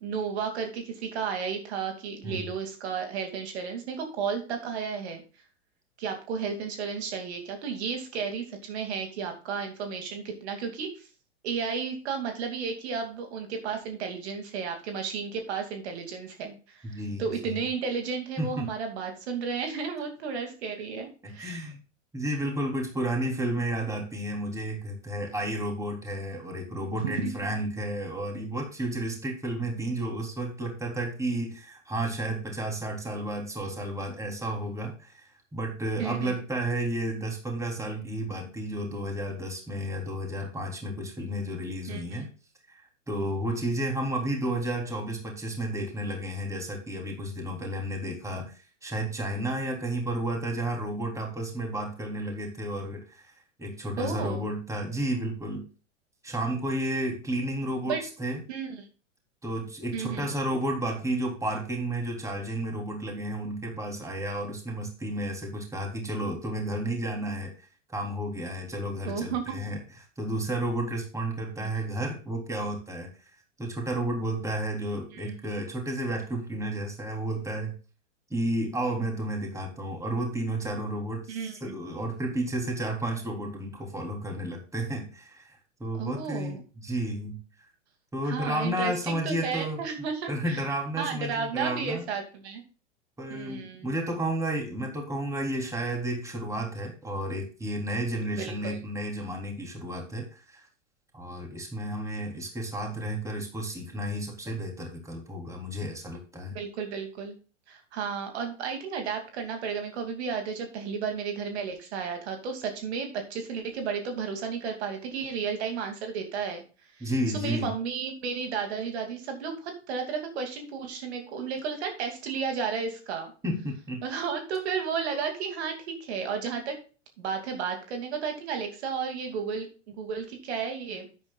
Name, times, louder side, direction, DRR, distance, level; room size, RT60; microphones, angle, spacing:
voice 1, 0.0-5.2 6.0-11.1 11.4-21.7 26.9-27.3 36.0-36.4 41.9-42.0 54.0-54.4 57.9-58.0 58.5-58.9 59.9-60.3 69.1-69.5 71.6-71.7 75.1-75.3 81.3-81.7 86.0-86.6 88.2-90.6 91.0-92.6 93.3-93.9 98.3-98.8 106.5-107.4 107.7-116.6 117.0-123.3 124.0-126.8 127.2-131.1, right 6 dB, 60° right, 5 dB, 2.7 m, -33 dB
voice 2, 16.8-17.7 18.4-18.7 21.2-21.8 22.1-42.3 42.7-53.3 53.6-55.6 56.2-58.4 59.4-69.8 70.2-73.1 73.6-77.8 78.3-87.4 88.1-89.8 90.3-92.1 93.2-100.7 101.1-106.6 117.0-117.7 123.4-124.0, right 1 dB, 10° right, 1 dB, 3.6 m, -32 dB
12.5 x 9.6 x 2.5 m, 0.35 s
hypercardioid pair, 105°, 37 cm